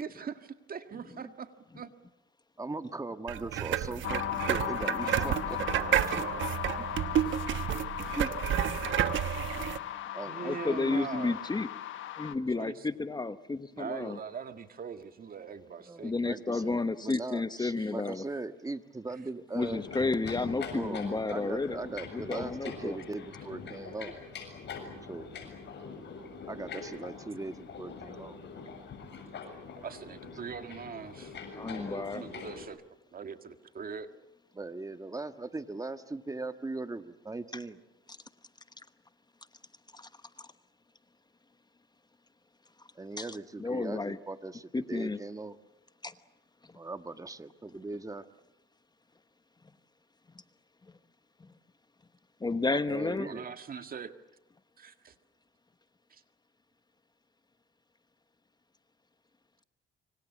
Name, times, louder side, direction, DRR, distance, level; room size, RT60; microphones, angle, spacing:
voice 1, 0.0-1.5 1.8-1.9 5.0-6.2 6.8-7.3 10.2-11.4 12.6-12.7 13.8-16.3 17.8-17.9 29.8-31.4 31.6-32.8 33.1-34.1 52.7-52.8 53.3-54.1 54.8-55.1 56.1-56.2, right 6 dB, 45° right, 8 dB, 1.8 m, -42 dB
voice 2, 2.6-5.7 6.1-6.2 6.8-6.9 8.2-8.3 10.1-10.6 15.9-19.8 20.7-21.0 21.3-24.2 25.1-25.3 26.5-28.4 34.5-37.8 42.9-45.6 46.7-48.2 52.9-53.5, right 3 dB, 15° right, 9 dB, 1.6 m, -39 dB
sound 1, 3.3-9.8, right 11 dB, 75° right, 1.1 m, -30 dB
sound 2, 4.0-12.3, left 12 dB, 80° left, 1.3 m, -37 dB
voice 3, 10.4-11.7 12.2-14.2 16.0-18.2 19.5-21.8 22.1-23.0 31.5-32.2 37.5-37.6 38.1-38.2 38.8-38.9 39.9-40.1 40.4-40.5 43.2-44.2 44.7-45.2 46.0-46.1 46.6-46.7 51.4-51.5 52.4-53.3, left 3 dB, 20° left, 11 dB, 1.1 m, -32 dB
sound 3, 19.6-32.7, left 5 dB, 60° left, 7.1 m, -43 dB
26.0 x 25.0 x 7.4 m, 0.88 s
cardioid pair, 90°, 20 cm